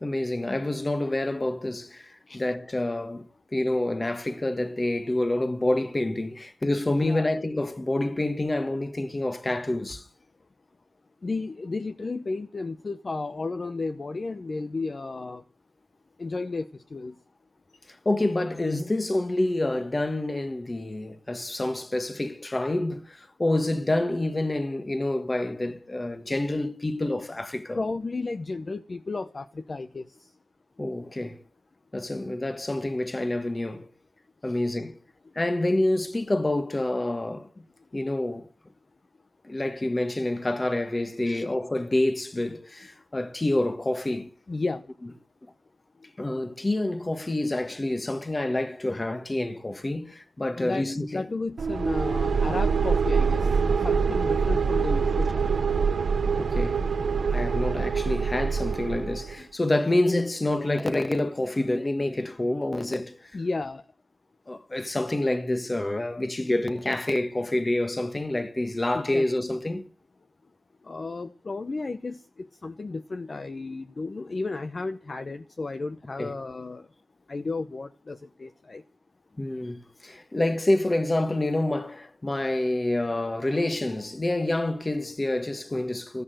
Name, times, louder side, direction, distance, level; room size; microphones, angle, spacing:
voice 1, 0.0-10.0 18.0-27.8 30.8-31.4 31.9-33.9 34.4-35.0 35.3-37.7 37.9-38.5 39.4-44.3 46.2-51.2 56.4-56.8 57.3-63.3 64.5-69.9 76.2-76.3 79.4-86.2, left 1 dB, 25° left, 1.5 m, -27 dB
voice 2, 6.9-7.3 11.2-15.4 16.2-17.1 27.7-30.3 34.5-34.6 41.2-41.4 44.5-44.8 46.0-46.1 50.6-50.9 51.1-53.5 53.8-55.5 59.4-59.5 63.3-63.8 68.9-69.5 70.8-76.9 77.3-78.8, left 3 dB, 40° left, 0.8 m, -33 dB
sound 1, 51.6-59.3, right 5 dB, 75° right, 0.8 m, -25 dB
14.0 x 11.0 x 7.8 m
wide cardioid pair, 105°, 0 cm